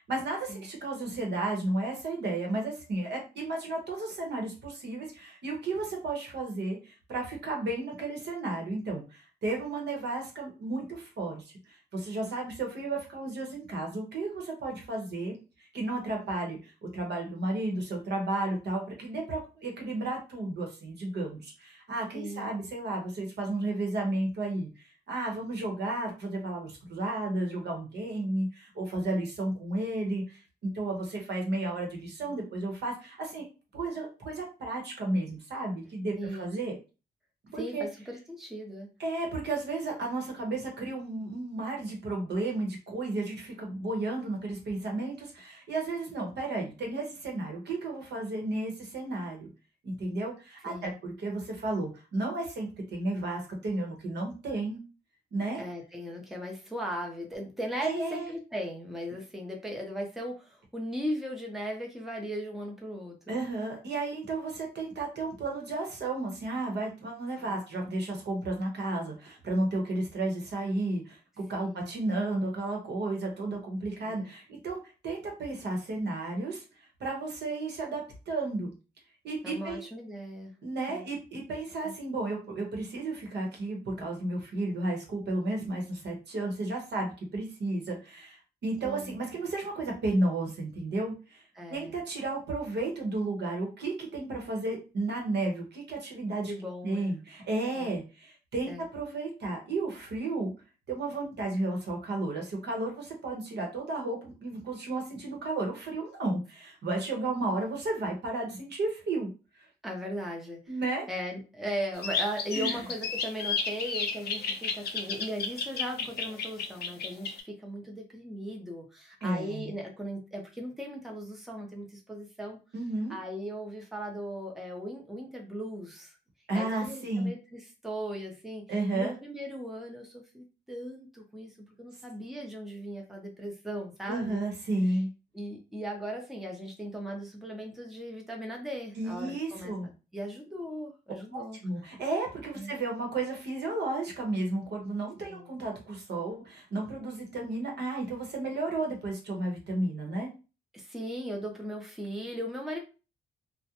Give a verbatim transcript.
Mas nada assim que te cause ansiedade, não é essa a ideia, mas assim, é imaginar todos os cenários possíveis e o que você pode fazer para ficar bem naquele cenário. Então, teve uma nevasca muito forte, você já sabe que seu filho vai ficar uns dias em casa, o que você pode fazer que não atrapalhe o trabalho do marido, o seu trabalho, e tal, para que dê para equilibrar tudo, assim, digamos. Ah, quem Sim. sabe, sei lá, vocês fazem um revezamento aí. Ah, vamos jogar, fazer palavras cruzadas, jogar um game, ou fazer a lição com ele. Então, ó, você faz meia hora de lição, depois eu faço. Assim, coisa, coisa prática mesmo, sabe? Que dê para Sim. fazer. Sim, faz Porque super sentido. é, porque às vezes a nossa cabeça cria um, um mar de problema, de coisa, e a gente fica boiando naqueles pensamentos, e às vezes não, peraí, tem esse cenário, o que que eu vou fazer nesse cenário? Entendeu? Até Sim. porque você falou, não é sempre que tem nevasca, tem ano que não tem, né? É, tem ano que é mais suave. Te tem neve É, sempre tem, mas assim, depen vai ser o o nível de neve é que varia de um ano para o outro. aham. E aí, então, você tentar ter um plano de ação, assim, ah, vai vamos levar, você já deixa as compras na casa, para não ter aquele estresse de sair, com o carro Sim, patinando, aquela coisa toda complicada. sim. Então, tenta pensar cenários para você ir se adaptando. E É e uma pen ótima ideia. né, Sim, e e pensar assim: "Bom, eu eu preciso ficar aqui por causa do meu filho, do high school, pelo menos mais uns sete anos", você já sabe que precisa. Então, assim, sim. mas que não seja uma coisa penosa, entendeu? É, Tenta tirar o proveito do lugar, o que que tem para fazer na neve, o que que atividade de que bom, tem. né. É, É, tenta é. aproveitar. E o frio tem uma vantagem em relação ao calor, assim, o calor você pode tirar toda a roupa e continuar sentindo calor, o frio não. Vai chegar uma hora, você vai parar de sentir frio, É verdade. né? É, é, ah, e uma coisa que eu também notei é que a gente fica assim, e mas isso eu já encontrei uma solução, né, que a gente fica muito deprimido, aí, É. né, quando é porque não tem muita luz do sol, não tem muita exposição, Uhum. aí eu ouvi falar do, eh, win winter blues, e aí todo Ah, mundo fica sim. meio tristonho, assim, e no Aham. primeiro ano eu sofri tanto com isso, porque eu não sabia de onde vinha aquela depressão, sabe? Aham, sim. E e agora assim, a gente tem tomado suplementos de vitamina D, a hora que Isso. começa e ajudou, ajudou. Ótimo. É, porque você vê, é uma coisa fisiológica mesmo, o corpo não tem um Sim. contato com o sol, não produz vitamina. Ah, então você melhorou depois de tomar vitamina, né? Sim, eu dou para o meu filho, o meu marido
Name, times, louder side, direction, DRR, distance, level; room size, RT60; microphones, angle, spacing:
voice 1, 0.0-24.7 25.1-33.4 33.7-36.7 37.5-37.9 39.0-49.5 49.8-54.8 55.3-55.6 57.8-58.3 63.3-78.7 79.2-79.8 80.6-91.4 91.7-96.5 96.8-100.5 100.9-109.3 110.7-111.1 112.5-112.8 119.2-119.7 122.7-123.2 126.5-127.3 128.7-129.1 134.1-135.1 139.0-139.9 141.3-150.3, right 2 dB, 70° right, 1 dB, 0.9 m, -33 dB
voice 2, 22.1-22.5 36.1-36.6 37.5-38.9 50.7-51.0 55.5-63.3 67.4-67.6 71.5-72.0 74.0-74.3 79.4-80.5 80.9-81.0 81.8-81.9 88.8-89.1 91.6-92.0 96.4-97.1 97.8-97.9 98.7-98.8 109.8-110.8 111.1-122.6 123.1-126.1 126.5-128.6 128.9-131.5 131.8-134.4 135.3-139.7 140.1-141.6 142.6-142.7 145.2-145.5 150.7-152.8, equal, ahead, 0 dB, 0.6 m, -38 dB
sound 1, 112.0-117.4, left 5 dB, 65° left, 0.5 m, -32 dB
2.4 x 2.1 x 2.8 m, 0.32 s
cardioid pair, 110°, 18 cm